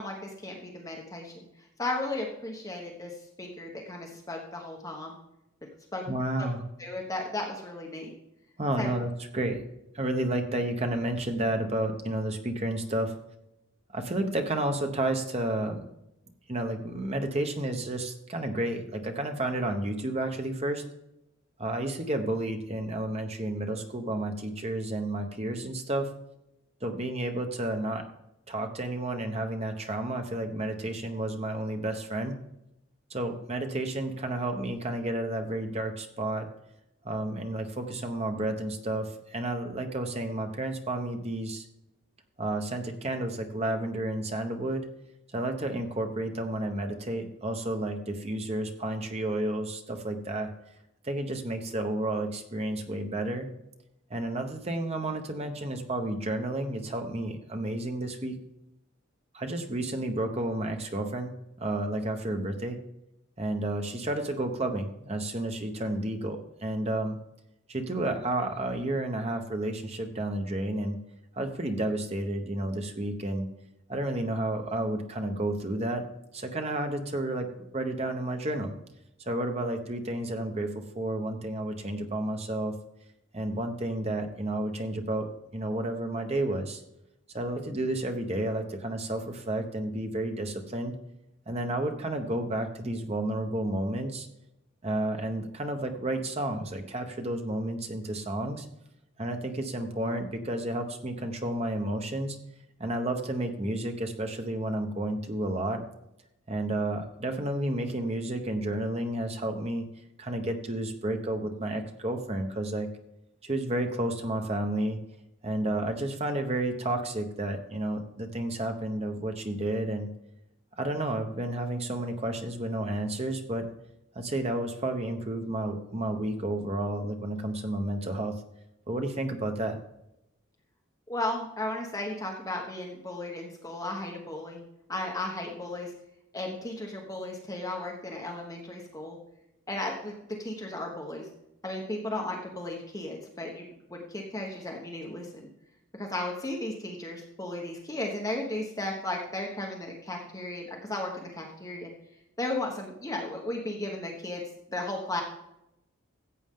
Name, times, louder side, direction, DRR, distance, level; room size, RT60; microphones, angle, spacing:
voice 1, 0.0-5.2 5.9-6.0 6.4-6.5 6.8-8.1 8.8-9.0 131.1-134.6 134.9-135.9 136.3-139.2 139.7-141.3 141.6-145.5 146.0-151.9 152.4-154.4 154.7-155.2, left 1 dB, 15° left, 0 dB, 1.2 m, -35 dB
voice 2, 6.1-6.6 8.6-9.6 9.9-13.2 13.9-15.8 16.5-20.8 21.6-26.1 26.8-28.0 28.5-32.4 33.1-36.5 37.0-41.7 42.4-44.9 45.3-50.5 51.0-53.5 54.1-58.4 59.3-61.3 61.6-62.8 63.4-67.2 67.7-71.0 71.3-73.5 73.9-76.0 76.3-77.5 77.7-78.8 79.2-82.8 83.3-86.8 87.3-90.9 91.5-94.3 94.8-98.7 99.2-102.4 102.8-105.8 106.5-109.9 110.2-112.9 113.4-115.0 115.4-120.1 120.8-123.7 124.1-128.4 128.9-129.8, right 1 dB, 30° right, 5 dB, 1.1 m, -31 dB
14.5 x 8.1 x 3.7 m, 0.85 s
head